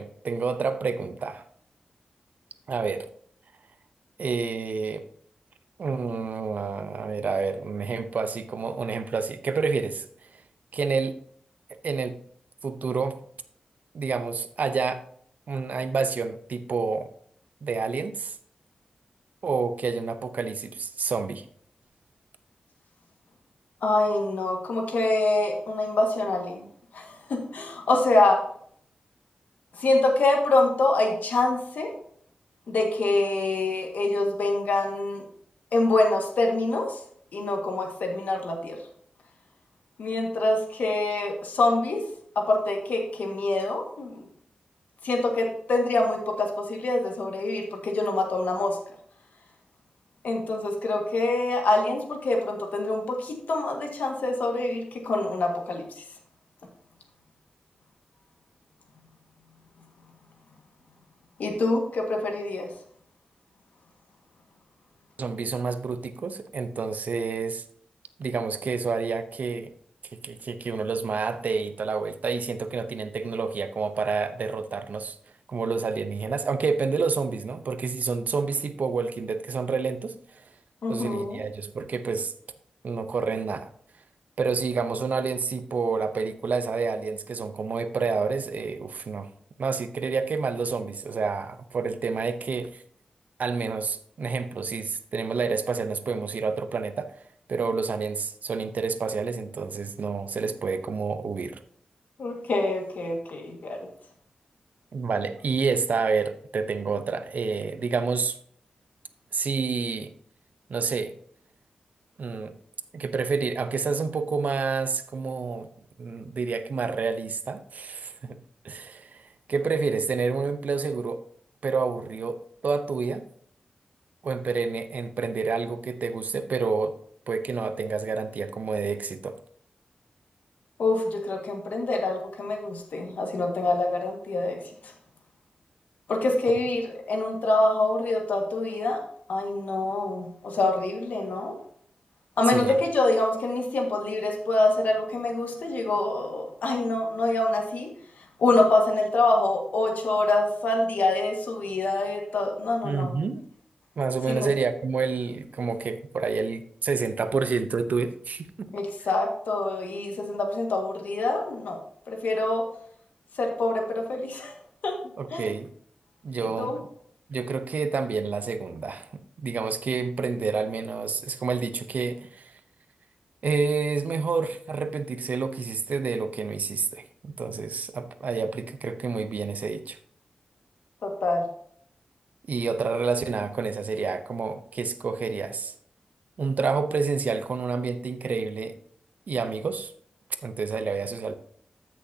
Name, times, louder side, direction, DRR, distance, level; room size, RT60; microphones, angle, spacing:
voice 1, 0.0-1.4 2.7-3.1 4.2-5.1 5.8-10.1 10.3-10.4 10.7-11.2 11.8-12.2 12.6-13.2 13.9-15.0 15.5-17.1 17.6-18.4 19.4-21.4 65.2-67.6 68.2-69.7 70.2-75.2 75.5-80.4 80.9-82.3 82.8-83.7 84.4-89.3 89.6-92.8 93.4-97.1 97.5-101.6 104.9-108.4 109.3-110.1 110.7-111.2 112.2-112.5 112.9-115.7 116.0-118.4 118.6-121.2 121.6-123.2 124.2-127.0 127.3-129.3 142.5-142.8 152.8-153.5 154.0-158.7 165.2-165.7 166.2-166.8 167.3-172.5 173.4-180.0 182.5-185.7 186.4-188.8 189.3-189.9 190.4-191.3, right 5 dB, 70° right, 11 dB, 0.7 m, -29 dB
voice 2, 23.8-26.7 26.9-28.4 29.8-31.9 32.7-35.2 35.7-37.0 37.3-38.8 40.0-42.0 42.4-44.1 45.0-48.8 50.2-55.8 61.4-62.7 80.8-81.4 102.2-103.8 130.8-134.6 134.8-134.9 136.1-139.0 139.3-141.5 142.4-147.9 148.4-153.1 154.3-154.5 158.7-161.8 162.1-162.6 163.4-164.5 164.8-165.0 165.3-165.5 166.6-166.8 181.0-181.5, left 2 dB, 85° left, 2 dB, 1.7 m, -25 dB
14.0 x 6.2 x 2.8 m, 0.63 s
cardioid pair, 60°, 3 cm